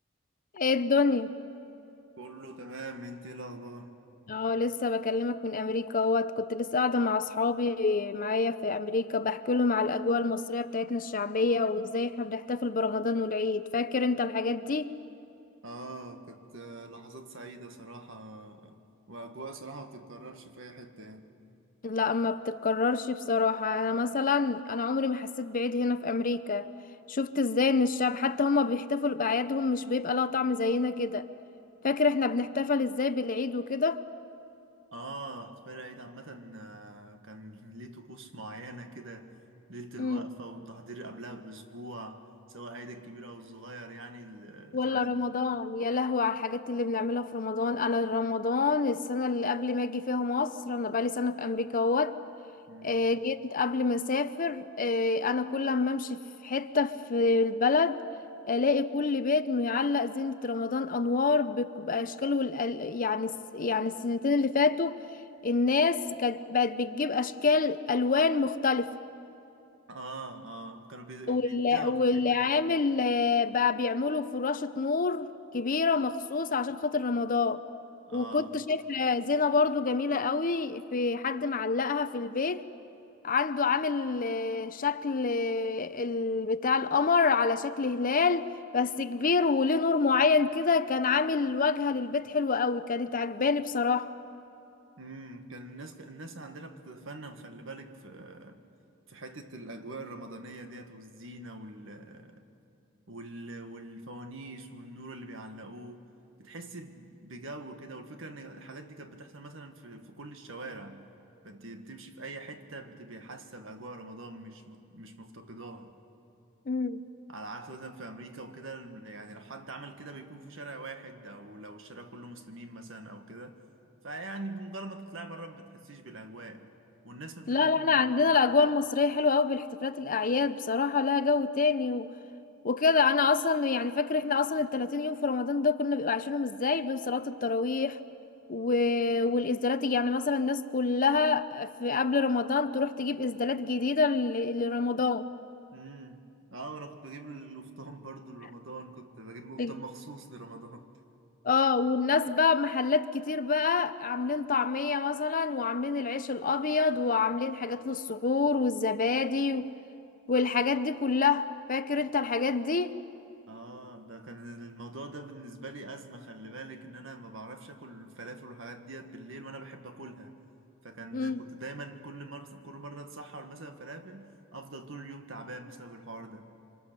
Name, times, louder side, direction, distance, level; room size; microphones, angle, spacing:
voice 1, 0.5-1.3 4.3-14.9 21.8-26.7 27.1-31.3 31.8-34.0 40.0-40.2 44.7-52.2 52.8-58.0 58.4-64.9 65.4-68.9 71.3-77.6 78.1-82.6 83.2-88.5 88.7-94.1 116.7-117.0 127.5-132.1 132.6-138.0 138.5-145.3 149.6-149.7 151.4-159.7 160.3-162.9 171.1-171.4, left 4 dB, 45° left, 0.7 m, -27 dB
voice 2, 2.2-3.9 15.6-18.8 19.1-21.4 34.9-39.3 39.7-45.2 52.7-53.0 69.9-72.4 78.1-78.6 95.0-98.6 99.1-102.4 103.1-106.0 106.4-111.0 111.4-115.9 117.3-123.6 124.0-126.7 127.0-127.9 128.2-128.3 145.7-146.2 146.5-150.9 163.5-170.3 170.8-176.5, right 2 dB, 70° right, 1.7 m, -44 dB
26.0 x 25.5 x 6.8 m
head